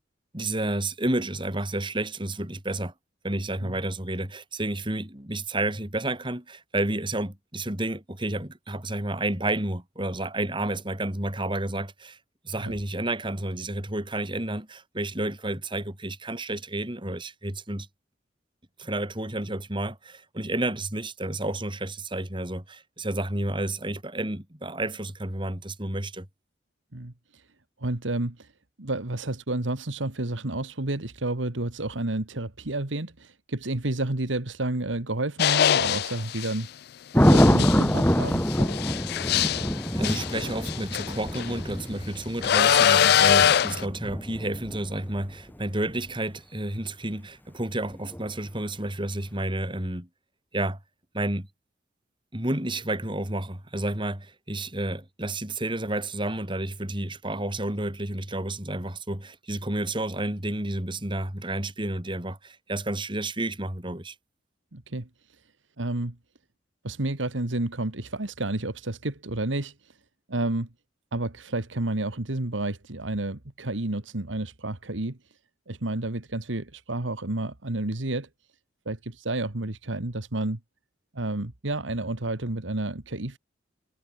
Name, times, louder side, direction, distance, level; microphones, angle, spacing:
voice 1, 0.3-2.9 3.2-12.2 12.4-17.9 18.8-26.2 39.9-50.1 50.5-50.8 51.1-51.5 52.3-64.1, right 1 dB, 25° right, 3.4 m, -31 dB
voice 2, 27.8-28.5 28.8-36.7 37.3-38.5 64.7-65.1 65.8-66.2 66.8-69.7 70.3-70.7 71.1-75.2 75.7-78.3 78.9-80.6 81.1-83.4, right 2 dB, 90° right, 2.0 m, -30 dB
sound 1, 35.4-36.5 37.2-41.5 42.4-43.8, left 9 dB, 55° left, 0.4 m, -23 dB
Thunder, 37.1-45.2 47.9-48.3, equal, 10° left, 2.1 m, -25 dB
head